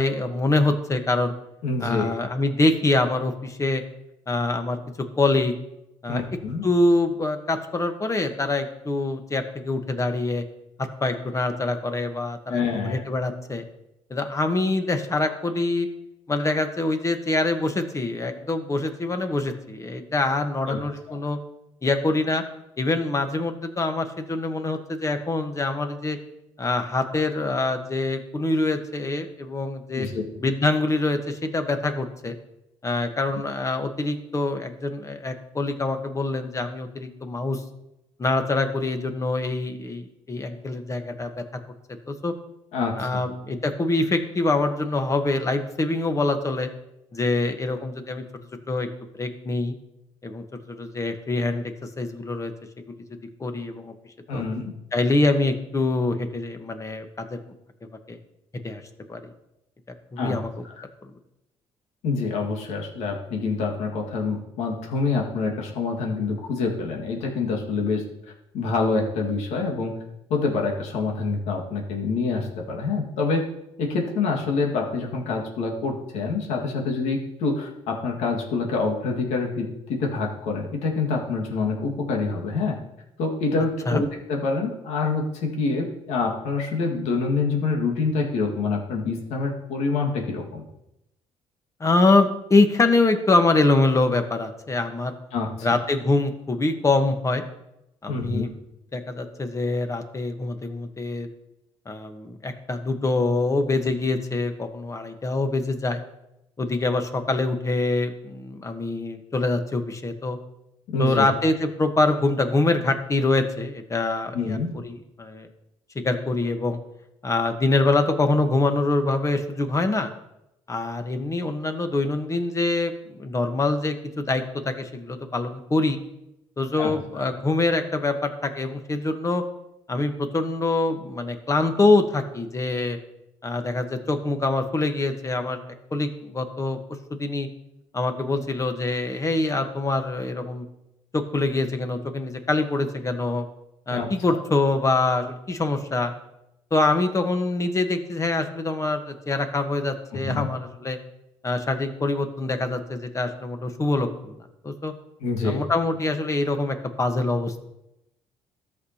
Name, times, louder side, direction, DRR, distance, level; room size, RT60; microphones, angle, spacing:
voice 1, 0.0-1.3 1.8-3.8 4.3-4.8 5.2-5.6 6.0-6.2 6.6-10.4 10.8-13.6 14.1-15.9 16.3-21.4 21.8-22.4 22.8-26.2 26.6-30.1 30.4-32.4 32.8-37.6 38.2-41.3 42.1-42.3 43.0-46.7 47.1-48.2 48.7-48.9 49.1-49.7 50.2-52.5 52.9-53.0 53.4-53.9 54.3-54.4 54.9-57.4 58.1-58.2 58.6-58.8 59.1-59.2 60.1-60.5 61.0-61.1 83.9-84.0 91.8-95.1 95.6-97.4 98.0-98.5 98.9-101.3 101.9-106.0 106.6-110.4 111.0-114.6 114.8-115.5 116.0-116.8 117.2-120.1 120.7-126.0 126.6-129.4 129.9-133.0 133.4-135.6 135.9-136.8 137.1-137.5 137.9-140.6 141.1-143.5 143.9-146.1 146.7-151.0 151.4-154.4 154.6-154.9 155.4-157.7, left 2 dB, 25° left, 7 dB, 1.2 m, -24 dB
voice 2, 1.6-2.1 6.1-6.7 12.5-13.0 20.7-20.8 21.1-21.2 29.9-30.2 42.7-43.2 54.3-54.6 60.2-60.4 60.8-60.9 62.0-68.0 68.5-69.9 70.3-73.5 73.8-82.8 83.2-90.7 95.3-95.7 98.1-98.4 110.9-111.3 114.3-114.7 126.8-127.2 143.9-144.4 150.1-150.5 155.2-155.6, left 4 dB, 85° left, 0 dB, 1.8 m, -26 dB
13.5 x 6.5 x 2.9 m, 0.88 s
cardioid pair, 80°, 11 cm